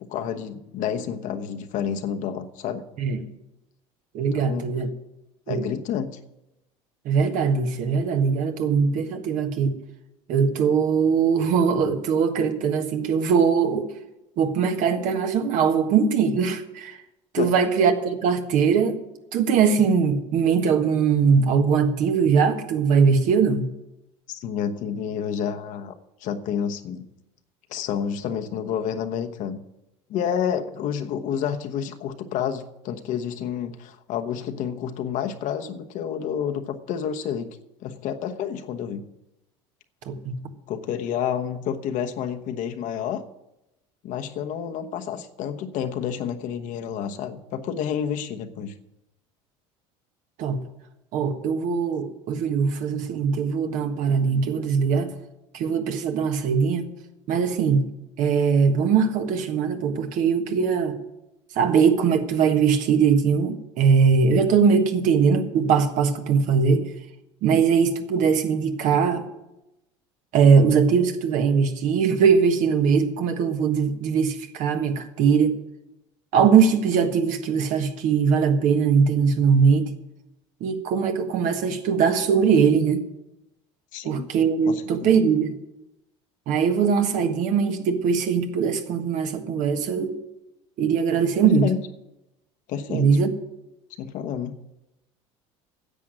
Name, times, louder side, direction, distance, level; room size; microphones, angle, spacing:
voice 1, 0.0-2.8 4.3-4.7 5.5-6.2 17.4-17.5 24.3-25.9 26.2-27.0 27.7-29.6 30.1-37.5 37.8-39.0 40.7-43.2 44.0-48.7 83.9-84.2 84.7-85.1 91.4-91.8 92.7-93.1 94.0-94.6, left 8 dB, 60° left, 1.1 m, -29 dB
voice 2, 4.1-4.9 5.5-5.7 7.0-9.8 10.3-13.9 14.4-17.0 17.3-19.0 19.3-23.7 40.0-40.4 50.4-50.6 51.1-55.1 55.5-56.9 57.3-57.9 58.2-61.0 61.5-66.9 67.4-69.2 70.3-75.6 76.3-79.9 80.6-83.1 84.0-85.5 86.5-90.2 90.8-91.7 92.9-93.3, right 6 dB, 60° right, 1.5 m, -21 dB
10.0 x 7.6 x 8.8 m
supercardioid pair, 90°, 15 cm